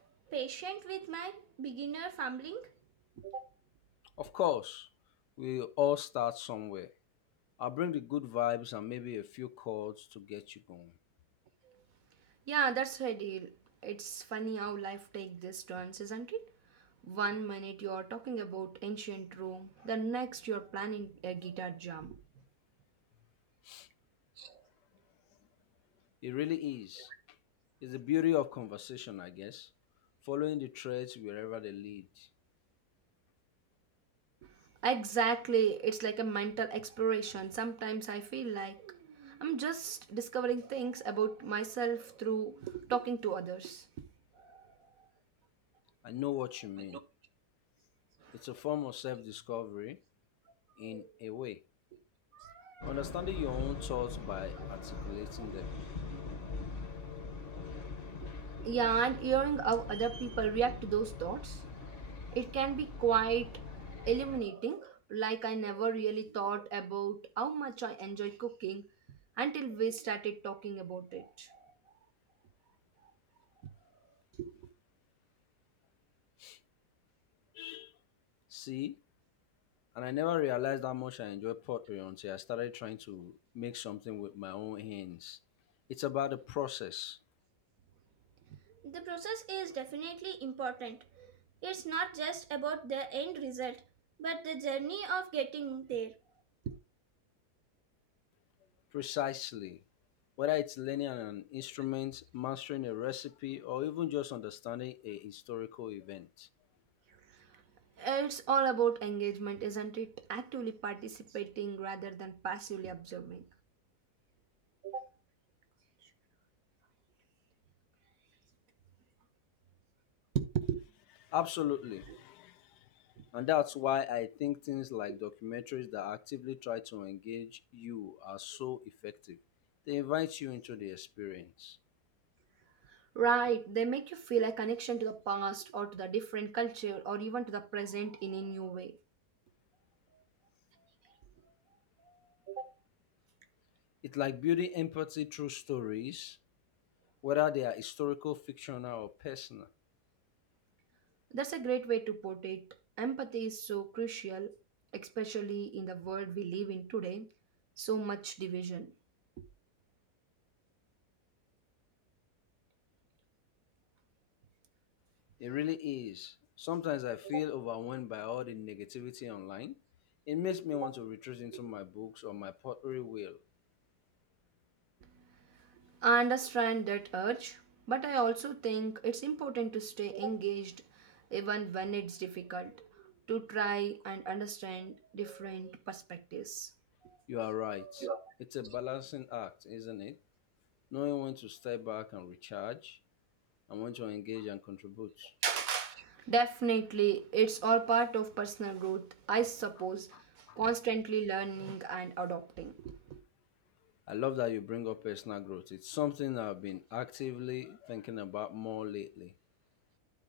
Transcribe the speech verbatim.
Patient with my beginner fumbling. Of course, we all start somewhere. I'll bring the good vibes and maybe a few chords to get you going. Yeah, that's ideal. It's funny how life takes these turns, isn't it? One minute you're talking about ancient Rome, the next you're planning a guitar jam. It really is. It's the beauty of conversation, I guess. Following the threads wherever they lead. Exactly, it's like a mental exploration. Sometimes I feel like I'm just discovering things about myself through talking to others. I know what you mean. It's a form of self discovery in a way. Understanding your own thoughts by articulating them. Yeah, and hearing how other people react to those thoughts, it can be quite illuminating. Like, I never really thought about how much I enjoy cooking until we started talking about it. See? And I never realized how much I enjoy pottery until I started trying to make something with my own hands. It's about the process. The process is definitely important. It's not just about the end result, but the journey of getting there. Precisely. Whether it's learning an instrument, mastering a recipe, or even just understanding a historical event. It's all about engagement, isn't it? Actively participating rather than passively observing. Absolutely. And that's why I think things like documentaries that actively try to engage you are so effective. They invite you into the experience. Right, they make you feel a connection to the past or to the different culture or even to the present in a new way. It's like building empathy through stories, whether they are historical, fictional, or personal. That's a great way to put it. Empathy is so crucial, especially in the world we live in today. So much division. It really is. Sometimes I feel overwhelmed by all the negativity online. It makes me want to retreat into my books or my pottery wheel. I understand that urge, but I also think it's important to stay engaged even when it's difficult, to try and understand different perspectives. You are right. It's a balancing act, isn't it? Knowing when to step back and recharge, and when to engage and contribute. Definitely, it's all part of personal growth, I suppose, constantly learning and adopting. I love that you bring up personal growth. It's something I've been actively thinking about more lately.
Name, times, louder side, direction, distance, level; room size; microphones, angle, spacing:
voice 1, 0.3-2.7 3.2-3.5 12.5-13.5 13.8-16.4 17.0-22.2 24.4-24.6 34.8-43.9 44.4-44.6 48.2-48.4 50.8-51.1 52.3-53.0 54.6-54.7 55.3-55.7 56.1-56.2 58.6-62.0 62.3-63.6 63.9-68.8 69.4-71.7 74.4-74.5 88.8-91.3 91.6-93.8 94.2-96.1 96.7-96.8 107.5-107.6 108.0-113.5 114.8-115.1 120.3-120.8 122.1-122.2 125.1-125.2 133.1-139.0 142.1-142.2 142.5-142.7 151.3-152.7 153.0-154.5 154.9-157.3 157.8-158.9 159.4-159.5 170.5-170.9 171.5-171.6 175.1-175.2 175.7-177.6 177.9-186.7 187.0-187.2 187.5-188.2 195.4-203.2, right 7 dB, 60° right, 1.1 m, -35 dB
voice 2, 4.2-4.9 5.4-6.9 7.6-10.9 23.7-23.9 26.2-27.1 27.8-29.7 30.3-32.3 46.0-47.0 48.3-50.0 50.8-51.6 52.9-55.8 76.4-76.6 77.5-77.9 78.5-78.9 80.0-85.4 85.9-87.2 98.9-99.8 100.4-106.5 121.3-122.6 123.3-129.4 129.9-131.8 144.0-146.4 147.2-149.7 165.4-169.7 170.3-173.4 187.3-188.1 188.5-190.2 190.9-193.0 193.7-195.3 200.5-200.6 204.1-209.3, left 13 dB, 85° left, 1.2 m, -37 dB
sound 1, 52.8-64.4, left 4 dB, 40° left, 1.3 m, -42 dB
12.0 x 4.1 x 3.8 m
omnidirectional pair, 1.7 m